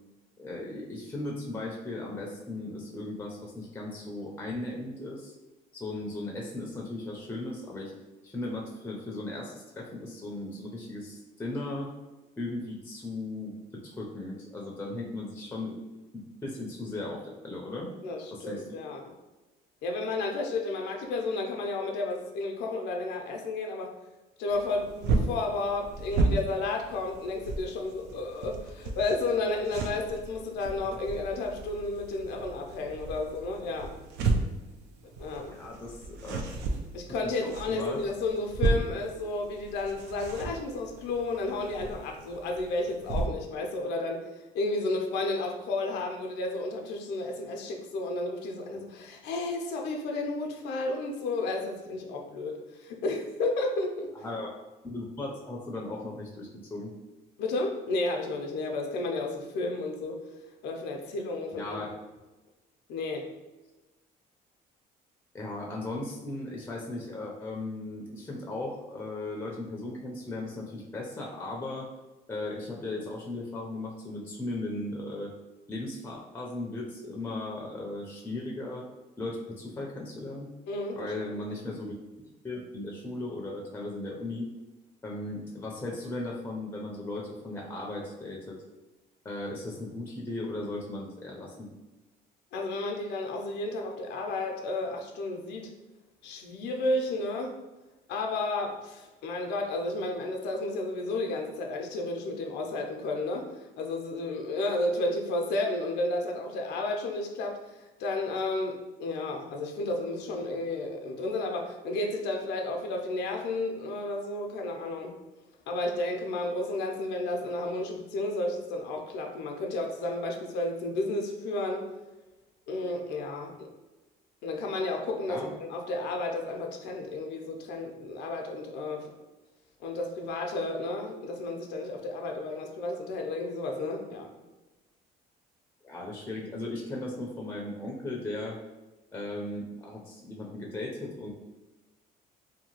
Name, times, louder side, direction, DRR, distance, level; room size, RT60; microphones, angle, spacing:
voice 1, 0.4-5.3 5.7-7.9 8.2-11.9 12.4-15.8 16.1-17.9 18.3-18.8 35.5-36.4 37.2-38.0 54.2-54.5 54.8-56.9 61.5-61.9 65.3-71.9 72.3-75.3 75.7-78.9 79.2-80.5 80.9-81.9 82.4-84.5 85.0-88.6 89.2-91.7 125.3-125.5 135.8-138.6 139.1-141.3, left 2 dB, 15° left, -2 dB, 0.5 m, -37 dB
voice 2, 18.0-19.0 19.8-23.9 24.4-33.9 35.2-35.6 36.9-44.3 44.5-54.1 57.4-60.2 60.6-61.9 62.9-63.3 80.7-81.4 92.5-95.7 96.2-97.5 98.1-115.2 115.7-121.9 122.7-123.7 124.4-129.1 129.8-134.3, left 2 dB, 85° left, 2 dB, 0.5 m, -32 dB
sound 1, 24.5-43.3, right 3 dB, 80° right, 0.4 m, -34 dB
2.7 x 2.2 x 2.9 m, 1.1 s
cardioid pair, 110°, 17 cm